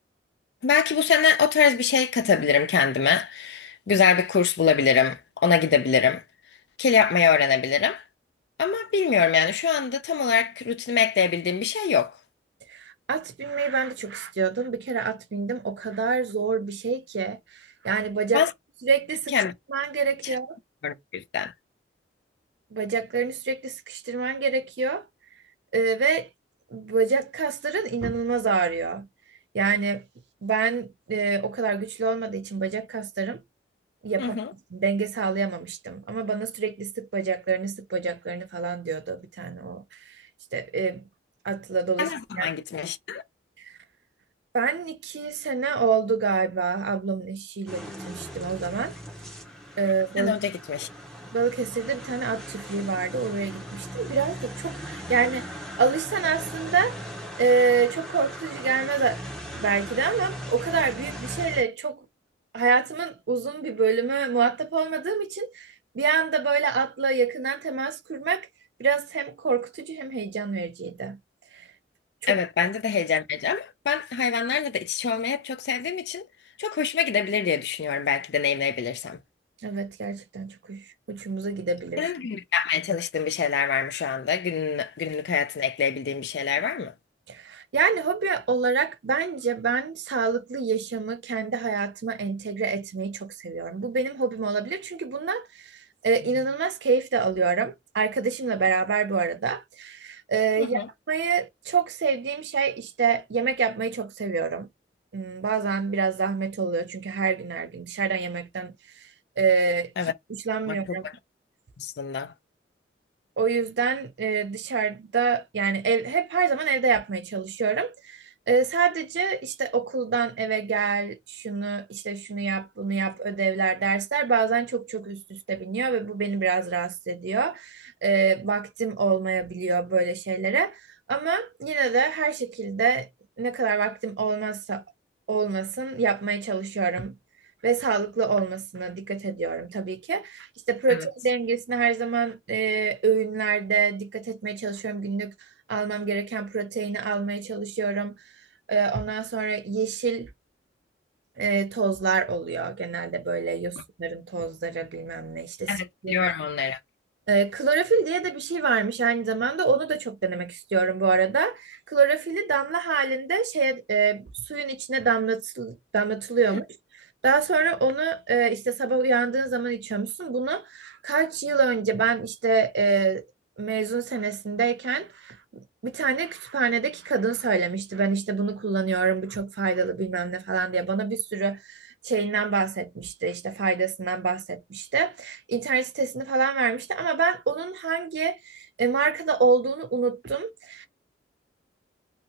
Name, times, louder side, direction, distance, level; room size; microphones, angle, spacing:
voice 1, 0.6-6.2 6.8-8.0 8.6-12.1 18.3-18.5 19.3-19.5 20.8-21.5 34.2-34.5 42.0-43.2 50.2-50.9 72.3-76.2 76.6-79.2 82.0-86.9 100.6-100.9 110.0-110.1 110.7-110.8 111.8-112.3 140.9-141.0 155.7-156.8 166.5-166.6, left 6 dB, 70° left, 0.4 m, -24 dB
voice 2, 12.7-17.4 17.8-18.4 18.8-19.3 19.7-20.6 22.7-25.0 25.7-26.3 26.7-29.1 29.5-30.0 30.4-33.4 34.0-34.4 34.7-39.8 40.5-41.0 41.4-42.5 44.5-49.0 49.8-50.3 51.3-55.5 55.8-57.0 57.4-59.2 59.5-62.0 62.5-65.7 65.9-68.5 68.8-71.2 72.2-72.4 79.6-80.8 81.1-82.1 87.3-95.4 96.0-104.7 105.1-108.7 109.4-109.9 110.4-111.0 113.4-130.8 131.1-133.1 133.4-134.8 135.3-137.2 137.6-145.3 145.7-148.2 148.7-150.3 151.4-155.7 156.0-156.3 157.3-166.6 167.2-173.2 173.6-175.4 175.8-190.9, right 5 dB, 75° right, 0.5 m, -26 dB
sound 1, 47.7-61.6, equal, 5° left, 0.6 m, -39 dB
2.7 x 2.6 x 2.8 m
head